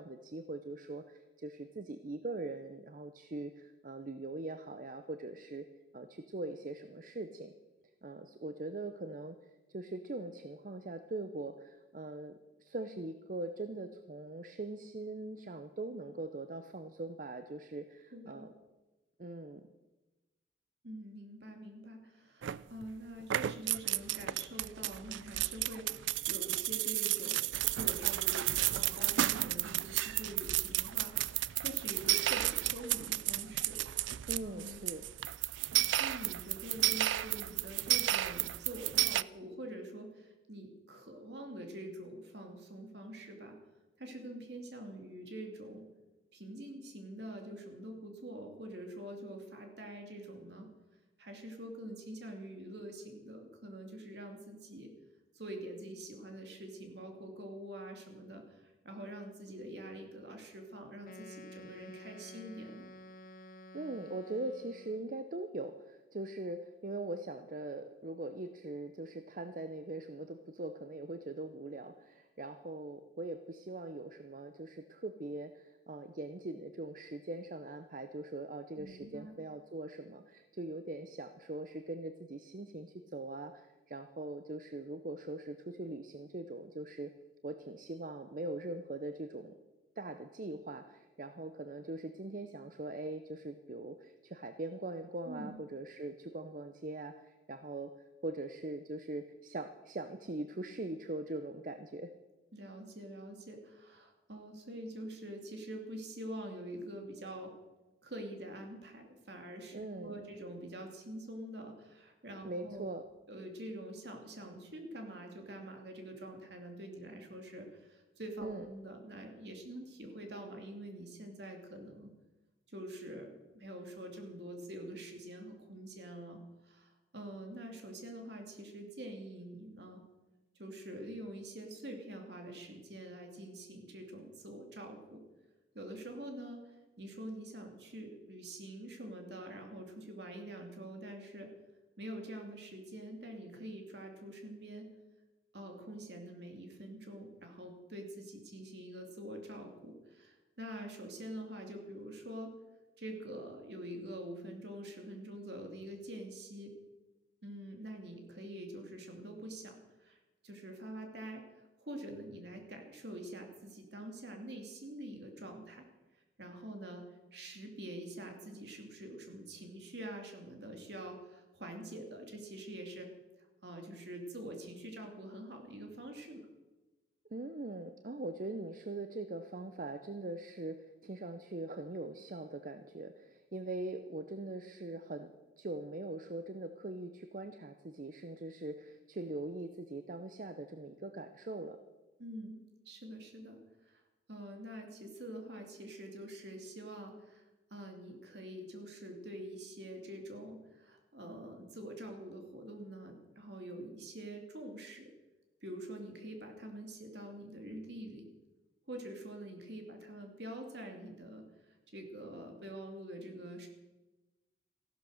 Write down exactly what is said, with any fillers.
的机会，就是说就是自己一个人然后去呃旅游也好呀，或者是呃去做一些什么事情。呃我觉得可能就是这种情况下对我呃算是一个真的从身心上都能够得到放松吧，就是呃嗯嗯，明白明白。嗯，那确实就是能感受到你还是会有一些这种自我暴力，然后包括可能你是对旅行的话，会是一个特别收引的方式。嗯，是。那你觉得就是你的这种自我照顾，或者说你渴望的这种放松方式吧，它是更偏向于这种平静型的，就什么都不做，或者说就发呆这种呢？还是说更倾向于娱乐型的，可能就是让自己做一点自己喜欢的事情，包括购物啊什么的，然后让自己的压力得到释放，让自己整个人开心一点呢？嗯，我觉得其实应该都有，就是因为我想着，如果一直就是瘫在那边什么都不做，可能也会觉得无聊。然后我也不希望有什么就是特别呃严谨的这种时间上的安排，就说哦这个时明白。间非要做什么，就有点想说是跟着自己心情去走啊。然后就是如果说是出去旅行这种，就是我挺希望没有任何的这种大的计划，然后可能就是今天想说，哎，就是比如去海边逛一逛啊，或嗯。者是去逛逛街啊，然后或者是就是想想起一出是一出这种感觉。了解了解，哦，所以就是其实不希望有一个比较刻意的安排，反而是说嗯，这种比较轻松的，然后没错，呃这种想想去干嘛就干嘛的这个状态呢，对你来说是最放嗯，松的。那也是能体会到嘛，因为你现在可能就是没有说这么多自由的时间和空间了。呃，那首先的话，其实建议你呢。就是利用一些碎片化的时间来进行这种自我照顾。有的时候呢，你说你想去旅行什么的，然后出去玩一两周，但是没有这样的时间，但你可以抓住身边，呃，空闲的每一分钟，然后对自己进行一个自我照顾。那首先的话，就比如说这个有一个五分钟、十分钟左右的一个间隙，嗯，那你可以就是什么都不想，就是发发呆，或者呢，你来感受一下自己当下内心的一个状态，然后呢，识别一下自己是不是有什么情绪啊什么的需要缓解的，这其实也是，呃，就是自我情绪照顾很好的一个方式嘛。嗯，哦，我觉得你说的这个方法真的是听上去很有效的感觉，因为我真的是很久没有说真的刻意去观察自己，甚至是去留意自己当下的这么一个感受了。嗯，是的，是的。呃，那其次的话，其实就是希望，呃，你可以就是对一些这种，呃，自我照顾的活动呢，然后有一些重视。比如说，你可以把它们写到你的日历里，或者说呢，你可以把它们标在你的这个备忘录的这个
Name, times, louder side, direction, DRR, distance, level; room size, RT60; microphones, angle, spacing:
voice 1, 0.0-5.7 5.9-7.5 8.0-18.5 19.2-19.6 34.3-35.0 63.7-87.1 87.4-89.5 90.0-97.9 98.2-102.1 109.7-110.2 112.4-113.0 118.4-118.7 177.3-191.8, right 2 dB, 45° right, 9 dB, 0.6 m, -42 dB
voice 2, 18.1-18.5 20.8-27.4 27.7-33.8 34.4-34.8 36.0-43.6 44.0-45.8 46.3-50.7 51.2-54.9 55.3-62.9 78.8-79.3 95.3-95.6 102.5-107.5 108.0-112.9 113.3-122.1 122.7-130.0 130.6-135.2 135.7-141.5 142.0-144.8 145.5-152.5 153.0-156.7 157.4-160.2 160.4-165.8 166.4-173.1 173.6-176.4 192.2-193.6 193.9-194.0 194.3-197.4 197.7-205.1 205.6-208.3 208.9-211.4 211.9-213.7, right 1 dB, 65° right, 3 dB, 2.7 m, -46 dB
sound 1, 22.4-22.9 23.2-39.2, right 14 dB, 90° right, 0.4 m, -32 dB
Wind instrument woodwind instrument, 61.0-65.1, left 1 dB, 50° left, 0.7 m, -52 dB
15.0 x 11.5 x 6.4 m, 1.1 s
head